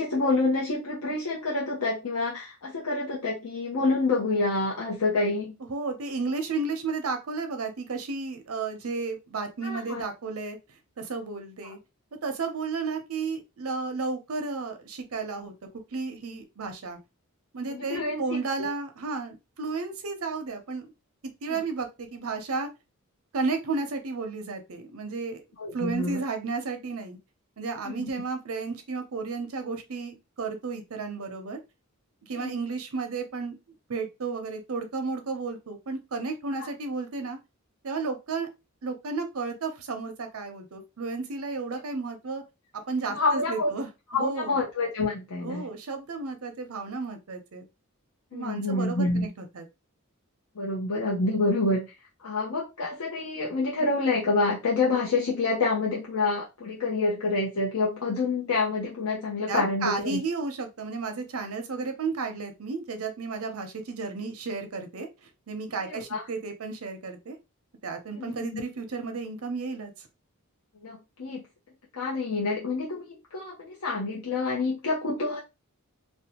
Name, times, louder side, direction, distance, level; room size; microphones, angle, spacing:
voice 1, 0.0-5.6 9.6-10.0 11.6-11.7 17.7-18.2 21.5-21.6 25.6-26.2 27.8-28.1 32.3-32.5 43.1-43.7 44.1-45.7 48.3-49.3 50.6-51.9 52.2-60.2 65.9-66.2 68.2-68.6 70.8-71.4 71.9-75.4, left 3 dB, 85° left, 0.7 m, -27 dB
voice 2, 5.6-10.6 11.0-11.8 12.2-15.5 15.9-17.0 17.5-20.9 21.4-22.7 23.3-25.4 25.7-27.2 27.6-31.6 32.3-33.5 33.9-37.4 37.8-38.5 38.8-42.4 42.7-44.6 45.4-47.6 48.3-49.7 59.5-65.1 65.5-67.4 67.8-69.9, right 4 dB, 70° right, 0.6 m, -33 dB
2.6 x 2.1 x 2.9 m
head